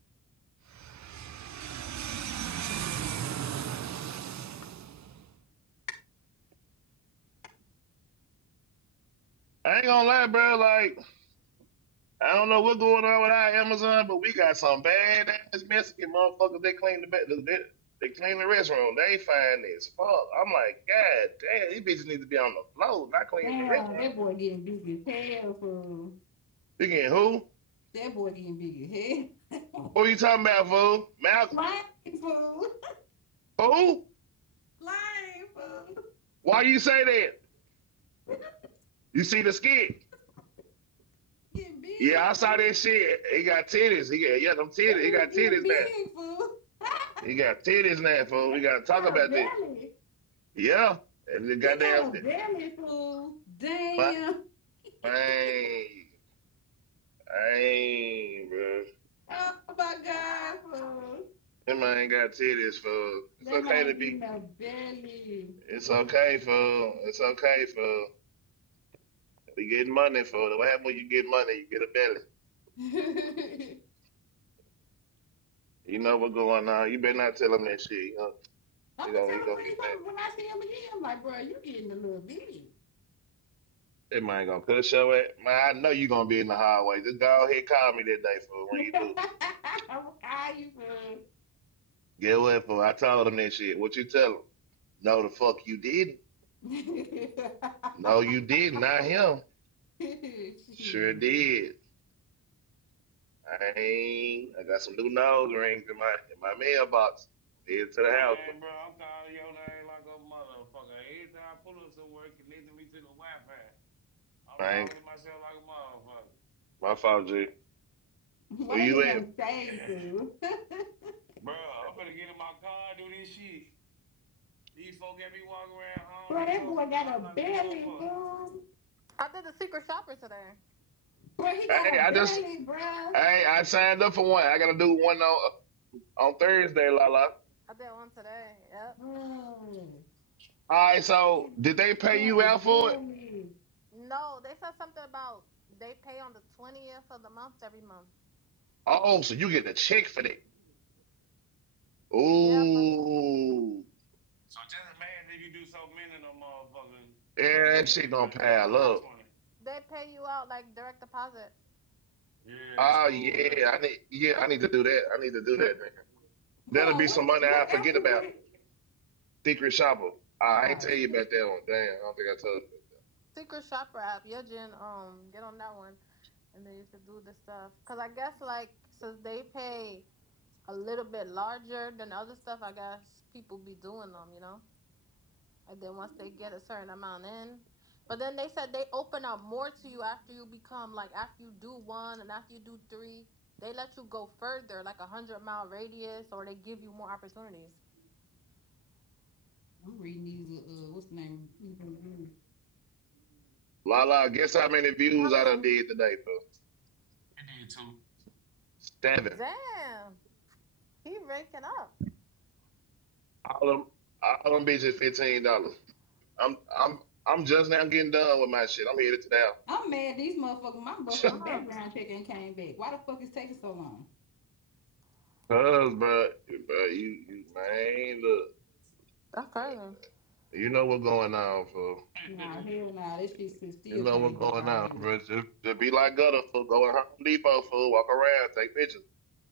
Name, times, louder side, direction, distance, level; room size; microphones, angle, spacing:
voice 1, 0.8-4.6 9.6-11.1 12.2-17.7 18.0-24.1 26.8-27.4 30.0-31.5 33.6-34.0 36.4-37.3 39.1-39.9 42.0-45.9 47.2-49.5 50.6-51.0 51.3-52.0 54.0-54.1 55.0-56.0 57.3-58.9 61.7-63.2 63.5-64.1 65.7-68.1 69.6-72.2 75.9-78.3 79.0-79.6 79.8-80.0 84.1-89.1 92.2-94.4 95.0-96.2 98.0-99.4 100.8-101.7 103.5-107.1 107.7-108.4 114.6-114.9 116.8-117.5 118.7-119.2 131.7-132.4 133.1-135.5 136.2-137.3 140.7-143.0 148.9-150.4 152.1-153.8 157.4-159.0 162.8-165.9 166.7-168.2 169.4-170.1 170.4-172.6 203.9-206.4 209.0-209.4 213.4-213.9 214.2-215.7 216.4-217.0 217.3-219.6 221.1-221.3 225.5-228.5 230.5-232.0 233.9-239.0, right 10 dB, 55° right, 0.6 m, -25 dB
voice 2, 23.4-26.1 27.9-29.9 31.5-32.9 34.8-35.9 38.3-38.5 41.5-42.7 44.9-46.5 46.8-47.1 48.9-49.9 51.6-54.3 59.3-61.2 63.4-65.5 72.8-73.8 79.0-82.7 88.7-91.2 96.6-97.9 100.0-101.3 118.5-121.1 126.3-128.6 131.4-133.2 139.0-140.0 141.4-141.6 142.1-143.5 166.7-168.3 170.6-170.9 199.8-202.3 219.7-224.0 232.3-235.1, left 6 dB, 65° left, 1.6 m, -35 dB
voice 3, 108.1-113.7 114.5-116.3 119.6-120.1 121.4-123.7 124.7-128.0 140.4-140.5 154.5-157.1 157.6-159.2 162.4-163.6 166.1-166.3 168.3-168.4 177.5-177.6 186.0-186.3 189.8-190.0 196.1-196.2 196.7-196.9 197.9-198.1 201.5-201.8 203.1-203.6 207.4-207.9 232.1-232.7 235.5-235.6, right 5 dB, 85° right, 2.4 m, -45 dB
voice 4, 129.1-130.6 137.7-138.9 139.3-139.4 143.9-145.4 145.7-148.1 152.4-152.8 157.8-158.0 158.4-158.9 159.6-161.5 170.9-171.2 173.3-176.0 176.5-178.7 179.0-180.0 180.7-184.6 185.7-193.2 193.6-197.7 205.2-205.7 209.2-210.2 211.0-211.9 214.7-214.8 221.3-221.6 229.3-230.1, right 1 dB, 10° right, 1.0 m, -42 dB
9.3 x 9.2 x 3.2 m
wide cardioid pair, 95°, 34 cm